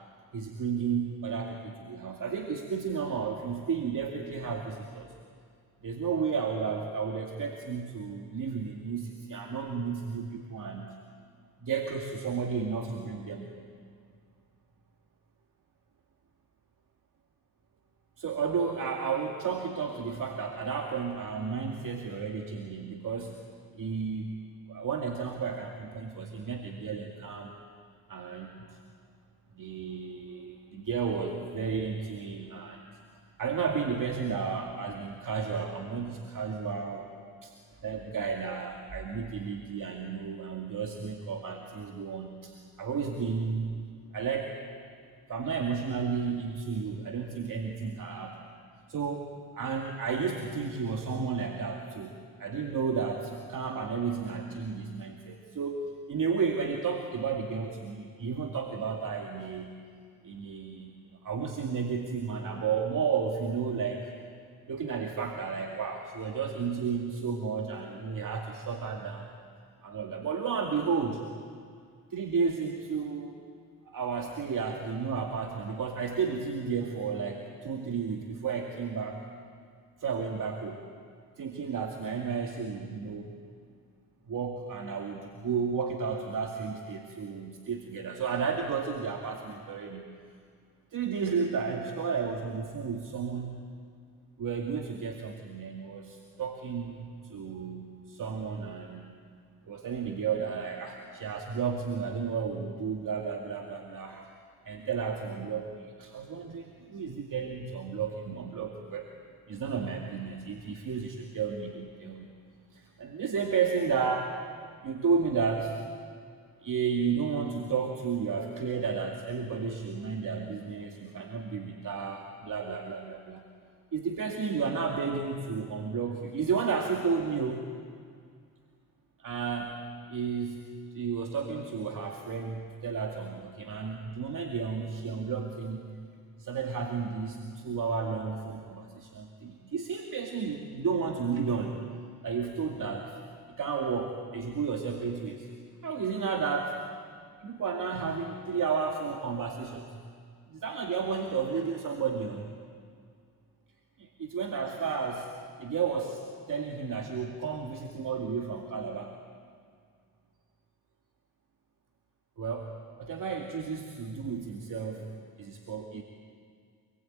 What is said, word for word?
is bringing other people to the house. I think it's pretty normal. If you stay, you definitely have visitors. There's no way I would have, I would expect you to live in a new city and not meet new people and get close to somebody enough to bring them. So although I, I will chalk it up to the fact that at that point our mindset is already changing, because he, one example I can pinpoint was he met a girl in camp, and the, the girl was very into him, and I'm not being the person that has been casual. I'm not this casual that guy that I meet a lady and you know and we just make up and things go on. I've always been, I like, if I'm not emotionally into you, I don't think anything can happen. So, and I used to think he was someone like that too. I didn't know that camp and everything had changed his mindset. So, in a way, when he talked about the girl to me, he even talked about that in a, in a, I won't say negative manner, but more of, you know, like, looking at the fact that, like, wow, she was just into him so much and you know, he had to shut her down and all that. But lo and behold, three days into our stay at the new apartment, because I stayed with him there for like two, three weeks before I came back, before I went back home, thinking that my N Y S C would, you know, work and I would go work it out to that same state to stay together. So I'd already gotten the apartment already. Three days later, I discovered I was on the phone with someone. We were going to get something, and I was talking to someone and was telling the girl that like, ah, she has blocked me, I don't know what we'll do, blah blah blah blah blah, and tell her to unblock me. I was wondering, who is he telling to unblock him, unblock him? But it's none of my business. If he feels he should tell me, he will tell me. And this same person that you told me that yeah, you don't want to talk to, you have cleared that, that everybody should mind their business, you cannot be with her, blah blah blah blah blah. It's the person you are now begging to unblock you. He's the one that actually told me, and is he was talking to her friend to tell her to unblock him, and the moment they un- she unblocked him, started having this two-hour long phone conversation. The, the same person you, you don't want to lead on, that you've told that you can't work, you should go your separate ways. How is it now that people are now having three-hour phone conversations? Is that not the opposite of leading somebody on? It went as far as the girl was telling him that she would come visit him all the way from Calabar. Well, whatever he chooses to do with himself is his problem.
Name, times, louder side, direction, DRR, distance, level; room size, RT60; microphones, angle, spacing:
voice 1, 0.3-5.2 5.8-10.9 11.6-13.6 18.2-23.3 23.7-24.3 24.7-27.5 28.1-28.8 29.6-32.8 33.4-37.1 37.4-37.5 37.8-43.8 44.1-44.5 45.3-48.4 48.9-49.3 49.5-55.8 56.1-59.8 60.2-60.9 61.2-64.1 64.7-69.3 69.8-71.2 72.1-73.4 73.9-79.2 80.0-80.8 81.4-83.3 84.3-90.1 90.9-93.6 94.4-99.1 99.7-104.3 104.7-109.1 109.5-112.3 112.7-114.3 114.8-115.8 116.6-123.5 123.9-127.7 129.2-129.8 130.1-135.9 136.4-141.8 142.2-143.1 143.6-145.5 145.8-146.7 147.4-149.9 150.5-152.5 154.0-155.3 155.6-156.2 156.5-159.1 162.4-162.7 163.0-165.1 165.4-166.0, right 6 dB, 55° right, 2 dB, 2.3 m, -32 dB
26.0 x 20.5 x 9.0 m, 2.1 s
cardioid pair, 75°, 38 cm